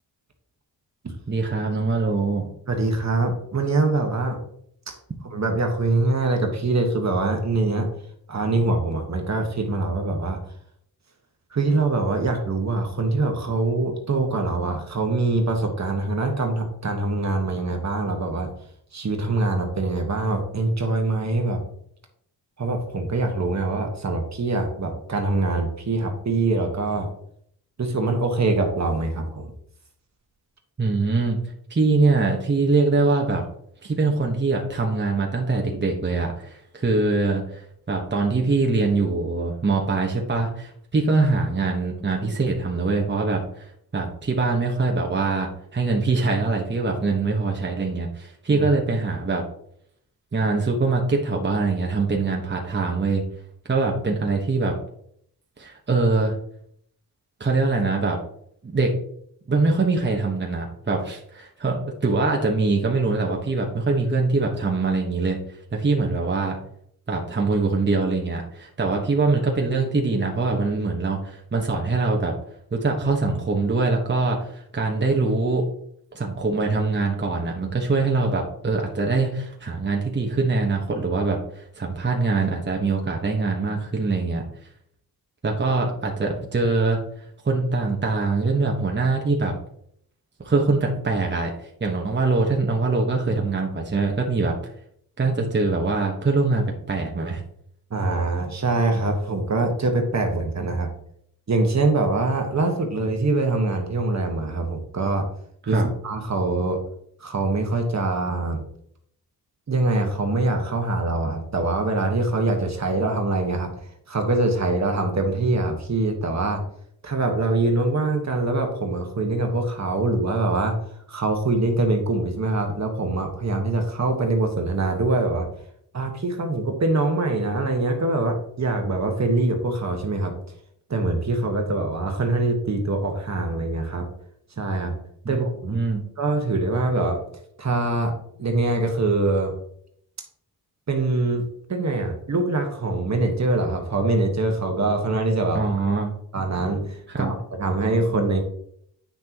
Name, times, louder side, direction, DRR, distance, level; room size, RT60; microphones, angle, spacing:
voice 1, 1.3-2.5 30.8-31.4 31.7-33.4 33.8-37.6 37.9-43.7 43.9-49.4 50.3-53.2 53.7-54.8 55.6-56.3 57.4-58.2 58.6-58.9 59.5-65.4 65.7-66.6 67.1-72.3 72.7-75.6 76.1-84.4 85.4-87.0 87.4-89.5 90.4-91.5 91.8-94.5 95.2-97.4 105.7-105.9 135.2-135.3 135.7-136.0 145.5-146.1 147.1-147.3, right 3 dB, 30° right, 1 dB, 1.3 m, -23 dB
voice 2, 2.7-4.4 4.9-5.0 5.2-7.9 8.3-10.4 11.5-18.5 18.9-21.6 22.6-27.1 27.8-29.5 48.5-48.7 97.9-100.9 101.5-105.2 105.7-106.8 107.2-108.6 109.7-113.7 114.1-116.6 117.0-120.8 121.1-125.5 125.9-130.3 130.9-134.1 134.6-134.9 135.3-135.8 136.2-137.2 137.6-138.1 138.4-139.5 140.9-141.4 141.7-145.6 146.3-148.4, right 2 dB, 45° right, 3 dB, 1.5 m, -24 dB
8.8 x 6.1 x 3.0 m, 0.67 s
cardioid pair, 85°, 38 cm